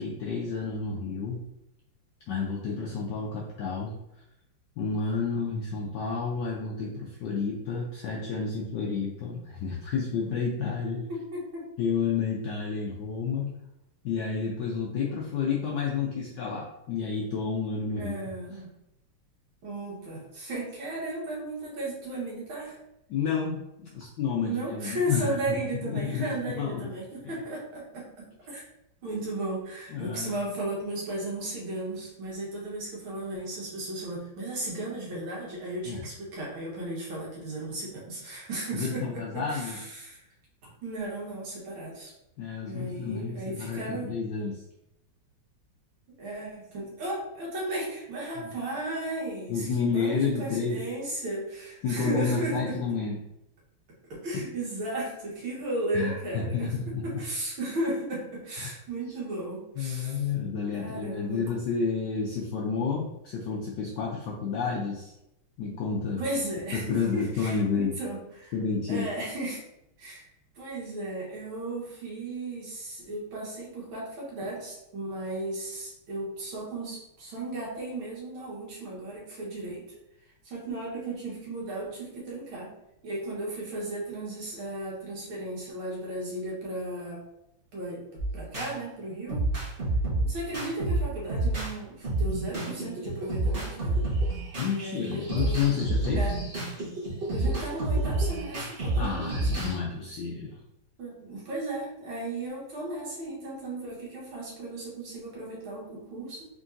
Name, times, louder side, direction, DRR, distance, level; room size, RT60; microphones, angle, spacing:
voice 1, 0.0-1.4 2.3-4.0 4.8-11.0 11.8-13.5 14.0-18.1 23.1-25.6 25.8-26.3 26.6-26.9 29.9-30.3 35.8-36.0 38.7-39.8 42.4-44.6 49.5-50.8 51.8-53.2 55.9-57.2 58.6-58.7 59.8-65.1 65.6-66.2 66.7-68.0 68.5-69.1 94.6-96.2 99.0-100.6, left 5 dB, 75° left, -2 dB, 1.0 m, -30 dB
voice 2, 11.1-11.7 18.0-18.7 19.6-22.8 24.4-28.6 29.0-40.2 40.6-42.1 42.6-44.1 46.2-52.8 54.1-60.3 60.7-61.4 66.2-68.5 68.9-69.6 70.0-70.2 70.6-79.9 80.4-82.7 83.0-87.2 87.7-89.5 90.1-94.1 94.6-95.8 96.1-96.4 97.3-99.6 101.0-106.5, right 2 dB, 70° right, -4 dB, 2.0 m, -35 dB
sound 1, 88.2-88.7 89.3-91.7 92.0-99.8, right 2 dB, 35° right, 1.0 m, -29 dB
3.7 x 3.7 x 2.5 m, 0.86 s
omnidirectional pair, 2.4 m